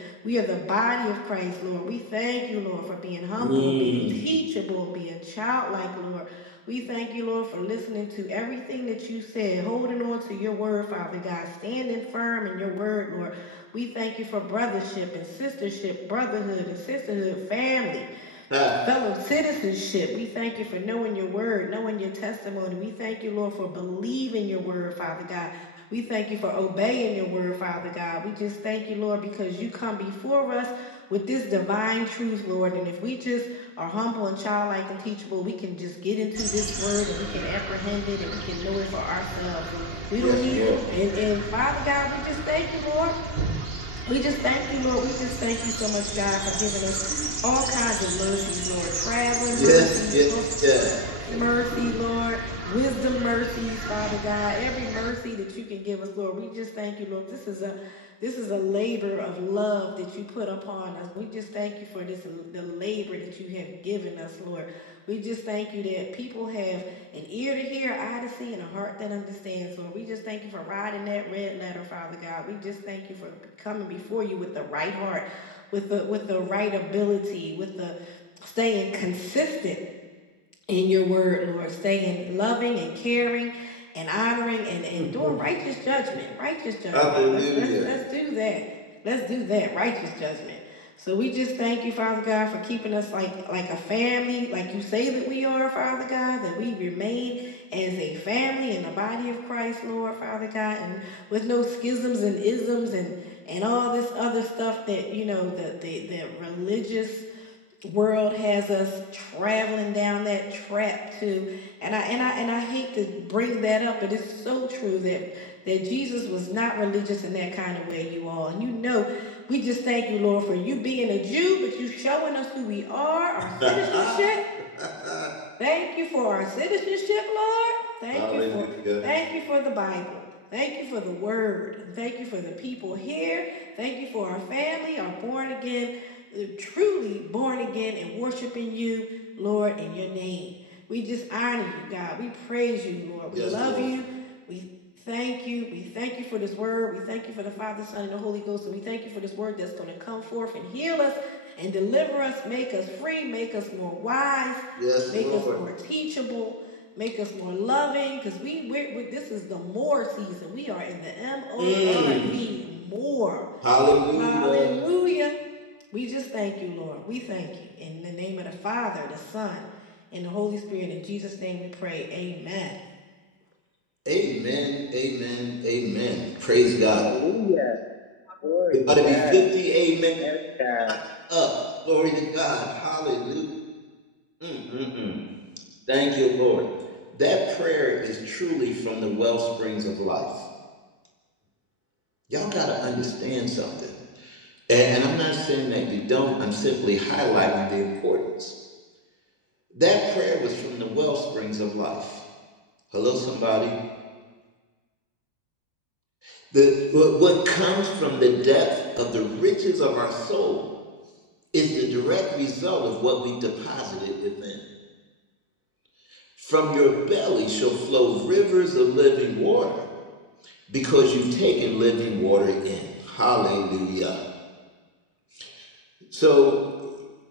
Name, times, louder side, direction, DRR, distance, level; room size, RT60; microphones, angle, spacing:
voice 1, 0.0-18.5 18.9-25.7 25.9-43.2 44.1-50.4 51.3-79.8 80.7-88.6 89.0-107.5 107.8-124.4 125.6-128.7 129.0-130.3 130.5-144.6 145.1-154.8 155.1-163.4 164.1-165.4 165.9-169.6 170.1-172.8, left 3 dB, 50° left, 1 dB, 2.9 m, -28 dB
voice 2, 3.4-4.1 18.5-18.7 40.1-40.8 49.5-49.9 50.1-50.2 50.6-51.4 84.9-85.3 86.9-87.9 123.6-124.1 124.8-125.3 128.1-128.6 128.8-129.0 143.3-143.8 154.8-155.6 161.6-162.3 163.6-164.7 174.1-177.0 178.9-180.1 181.3-181.5 181.9-183.3 184.4-185.2 185.9-186.6 187.1-190.4 192.3-193.9 194.2-194.4 194.7-198.5 199.7-202.2 202.9-203.7 206.2-208.7 209.0-210.6 211.5-214.6 216.4-219.8 220.7-224.2 225.4-225.7 226.1-226.6 226.8-226.9, left 1 dB, 5° right, 1 dB, 4.7 m, -22 dB
sound 1, 36.4-55.1, right 3 dB, 30° right, 1.7 m, -32 dB
voice 3, 176.9-177.8 178.4-179.5 180.2-181.0, left 6 dB, 70° left, 6 dB, 1.8 m, -25 dB
29.5 x 16.0 x 7.5 m, 1.4 s
omnidirectional pair, 2.1 m